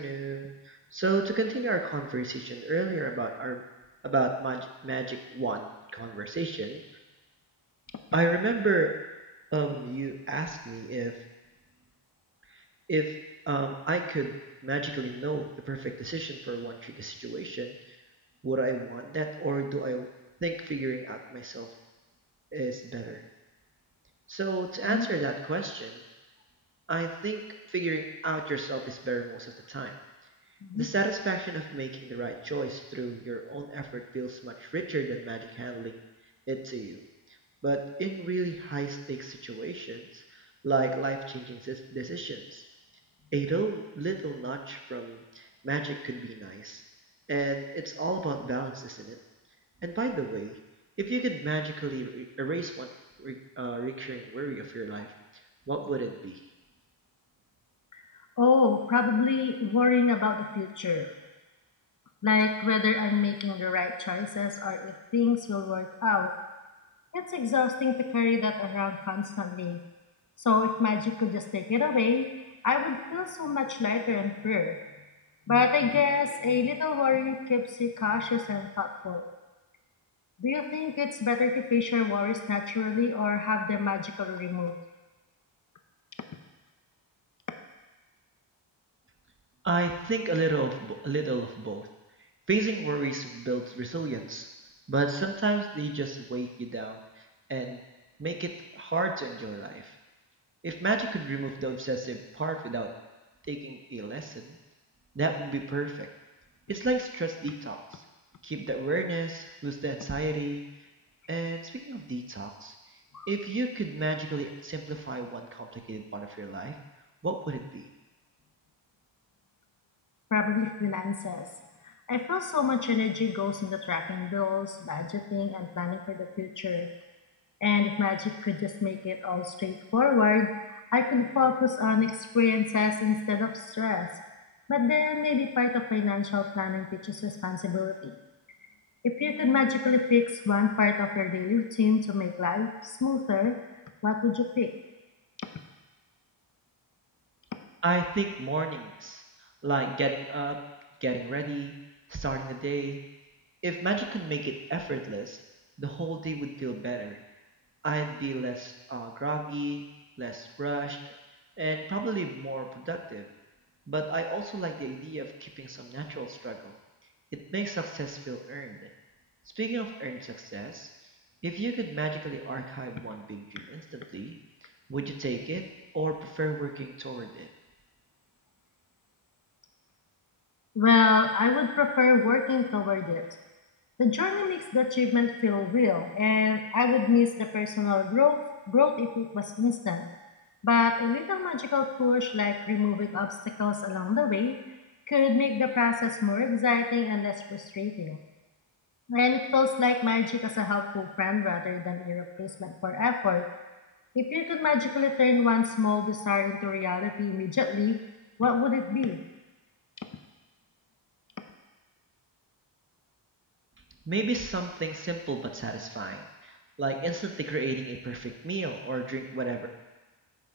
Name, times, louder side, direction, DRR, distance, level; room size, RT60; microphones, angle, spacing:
voice 1, 0.0-3.6 4.0-6.8 8.1-8.9 9.5-11.2 12.5-12.6 12.9-13.1 13.5-14.3 14.6-18.0 18.4-20.1 20.4-21.7 22.5-23.2 24.3-26.0 26.9-27.4 27.7-29.9 30.7-36.0 36.5-37.0 37.6-42.6 43.3-46.8 47.3-49.2 49.8-50.5 51.0-52.9 53.2-55.1 55.7-56.4 89.6-91.9 92.5-94.5 94.9-97.8 98.2-100.0 100.6-102.9 103.5-104.6 105.1-106.1 106.7-108.0 108.4-110.6 111.3-112.7 113.3-116.8 117.2-117.9 147.8-149.2 149.6-150.6 151.0-151.7 152.1-153.0 153.6-155.4 155.8-157.2 157.8-159.8 160.2-161.0 161.6-163.3 163.9-166.7 167.3-168.8 169.5-170.9 171.4-174.4 174.9-175.6 175.9-177.5 214.1-219.7, right 3 dB, 25° right, 4 dB, 0.8 m, -32 dB
voice 2, 58.4-61.1 62.2-66.3 67.1-69.8 70.4-72.3 72.6-74.8 75.5-79.3 80.4-84.8 113.1-113.3 120.3-121.5 122.1-126.9 127.6-130.5 130.9-134.1 134.7-138.1 139.0-143.6 144.0-144.7 180.8-183.2 184.0-188.4 188.7-190.1 190.6-194.6 195.1-198.2 199.1-203.5 204.2-208.0 208.4-209.2, left 5 dB, 40° left, 7 dB, 0.6 m, -26 dB
7.7 x 5.2 x 4.6 m, 1.1 s
cardioid pair, 55°, 47 cm